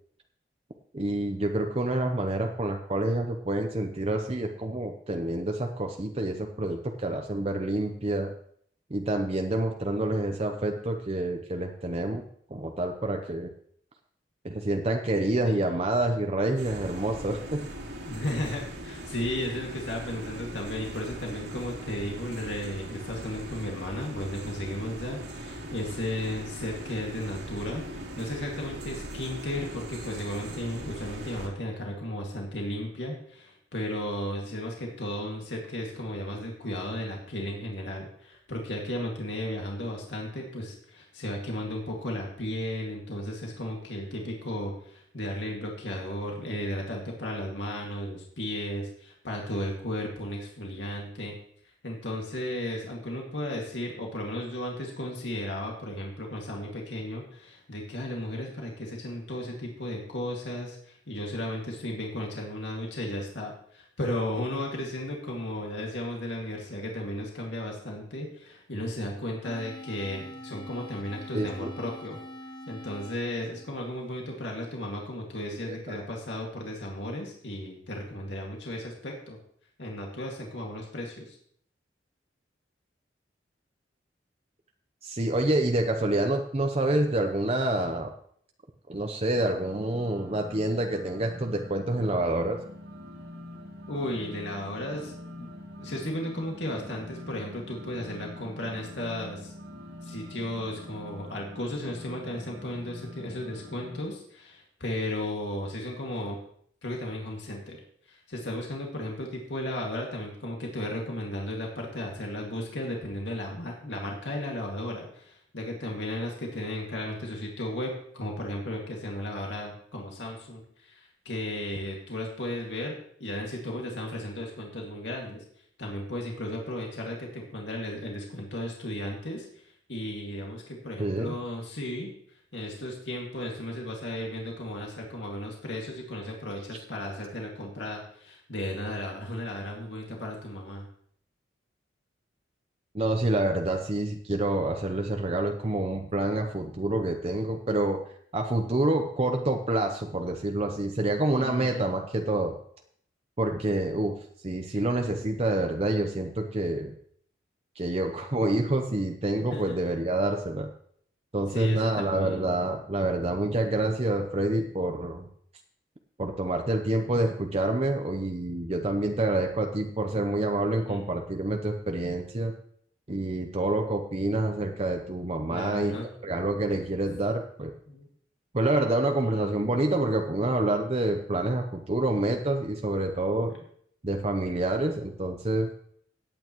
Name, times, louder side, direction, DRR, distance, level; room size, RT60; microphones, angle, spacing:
voice 1, 0.9-8.3 8.9-13.5 14.4-17.6 71.3-71.7 75.7-76.0 85.0-88.1 88.9-92.6 131.0-131.3 142.9-152.6 153.4-154.2 154.4-156.9 157.8-160.7 161.3-165.3 166.2-172.5 173.1-176.0 176.2-177.7 178.5-183.5 184.0-185.7, right 1 dB, 35° right, 4 dB, 0.8 m, -27 dB
voice 2, 15.5-16.0 18.1-51.3 51.8-72.2 72.7-79.4 79.8-81.4 93.9-95.1 95.4-95.5 95.8-99.5 100.0-106.4 106.8-107.8 108.1-122.9 123.2-125.4 125.8-132.1 132.5-140.8 151.3-151.9 154.7-154.8 159.4-159.8 161.5-162.6 170.8-171.1 175.5-176.1 177.9-178.1 179.2-179.5 183.5-183.6, left 1 dB, 80° left, -1 dB, 2.1 m, -35 dB
sound 1, 16.6-31.5, right 1 dB, 75° right, 2.7 m, -40 dB
sound 2, 69.4-74.5, left 1 dB, 25° left, 1.1 m, -45 dB
sound 3, 89.3-104.0, left 1 dB, 60° right, 1.7 m, -44 dB
17.5 x 8.7 x 3.1 m, 0.63 s
head